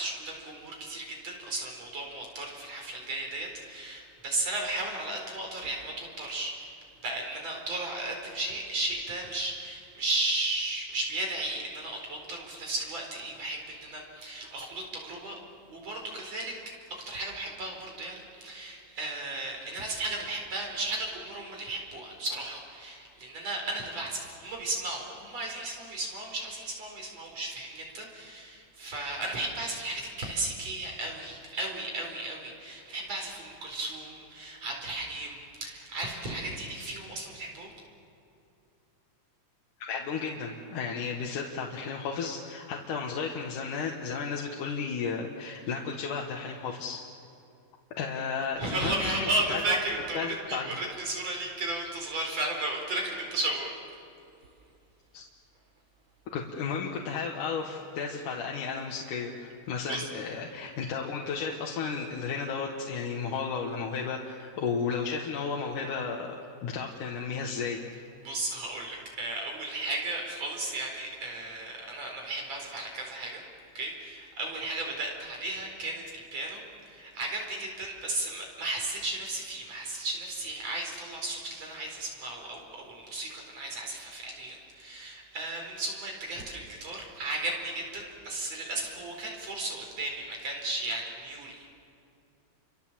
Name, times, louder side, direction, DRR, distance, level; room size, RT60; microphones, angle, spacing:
voice 1, 0.0-6.7 7.0-15.4 15.7-16.5 17.1-37.7 48.6-53.7 59.9-60.1 68.2-73.4 73.8-76.0 76.3-91.7, right 2 dB, 55° right, 1 dB, 5.4 m, -34 dB
voice 2, 39.9-47.0 48.0-49.8 50.1-50.8 55.1-55.2 56.3-67.8, left 5 dB, 80° left, 0 dB, 3.0 m, -33 dB
29.5 x 25.5 x 7.5 m, 2.6 s
omnidirectional pair, 3.5 m